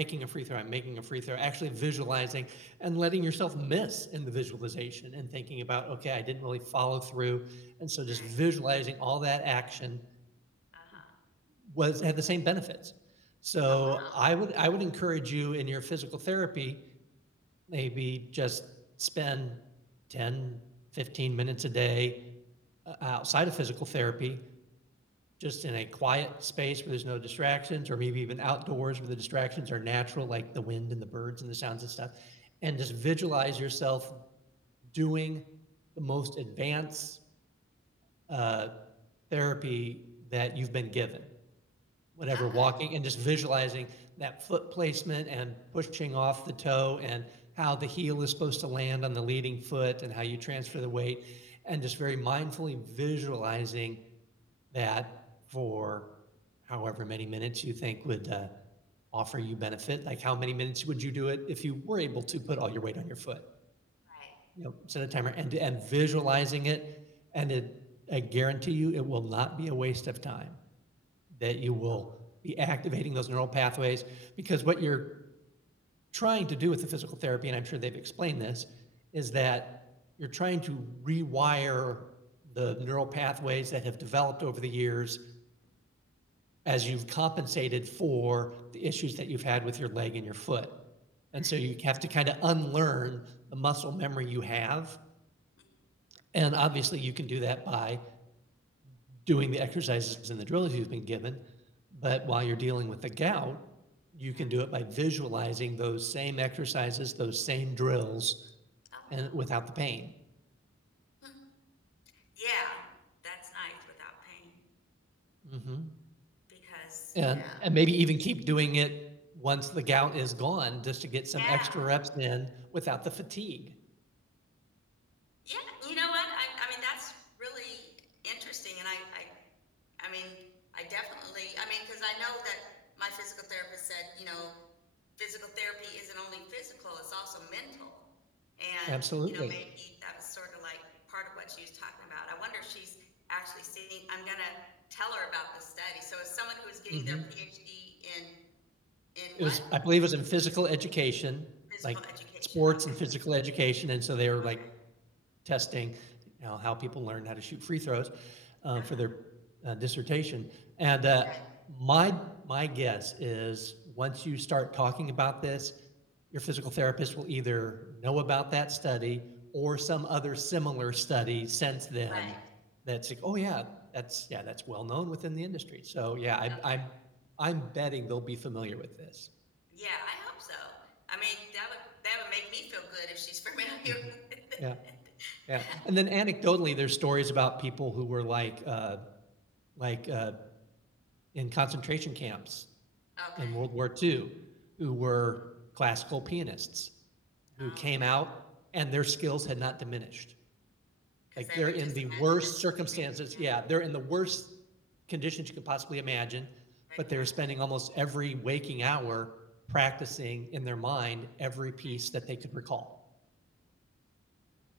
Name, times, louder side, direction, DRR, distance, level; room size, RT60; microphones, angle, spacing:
voice 1, 0.0-10.0 10.9-11.0 11.6-12.9 13.4-16.8 17.7-18.6 19.0-19.6 20.1-20.6 20.9-22.1 22.9-24.4 25.4-32.4 32.6-34.2 34.9-35.4 36.0-37.2 38.3-38.7 39.3-40.0 40.3-41.3 42.2-47.2 47.6-54.0 54.7-55.1 55.5-56.0 56.7-58.5 59.1-63.4 64.6-66.8 67.3-67.7 68.1-70.6 71.4-72.0 72.4-75.1 76.1-78.6 79.1-79.6 80.2-82.1 82.4-85.2 86.6-90.7 91.3-93.2 93.5-95.0 96.3-98.0 99.1-101.4 101.9-103.6 104.1-108.4 109.1-110.1 115.4-115.9 117.1-118.9 119.3-123.7 138.9-139.6 146.9-147.2 149.4-151.5 151.8-152.0 152.5-154.6 155.5-156.1 156.4-159.1 159.6-161.3 161.7-165.7 166.3-169.2 169.5-172.3 172.9-173.6 173.9-176.9 177.4-179.3 184.6-184.8 185.5-189.1 189.8-190.4 191.3-192.6 193.4-194.3 194.8-195.4 195.7-196.9 197.6-198.3 198.7-200.2 201.4-204.5 205.1-206.5 207.0-209.3 209.7-212.9, right 3 dB, 35° right, 11 dB, 1.2 m, -32 dB
voice 2, 10.7-11.1 13.7-14.1 42.3-42.7 50.7-50.8 64.1-64.3 91.3-91.6 104.3-104.5 108.9-109.3 111.2-111.3 112.4-112.8 113.2-114.6 116.5-117.0 117.3-117.6 121.3-121.8 125.5-127.1 127.4-127.9 128.2-129.3 130.0-130.4 130.7-132.6 133.0-134.5 135.2-138.0 138.6-139.0 139.3-140.8 141.1-142.9 143.3-144.6 144.9-148.3 149.2-149.6 151.7-152.8 154.6-154.7 158.7-159.0 161.2-161.4 172.1-172.4 176.5-176.8 179.7-180.7 181.1-184.9 185.2-185.8 193.2-193.6 197.6-198.1 201.3-201.7 202.0-202.2 202.9-203.1 203.3-203.6 206.9-207.3 211.9-212.0, left 6 dB, 75° left, 9 dB, 4.6 m, -40 dB
28.0 x 21.5 x 6.1 m, 0.90 s
head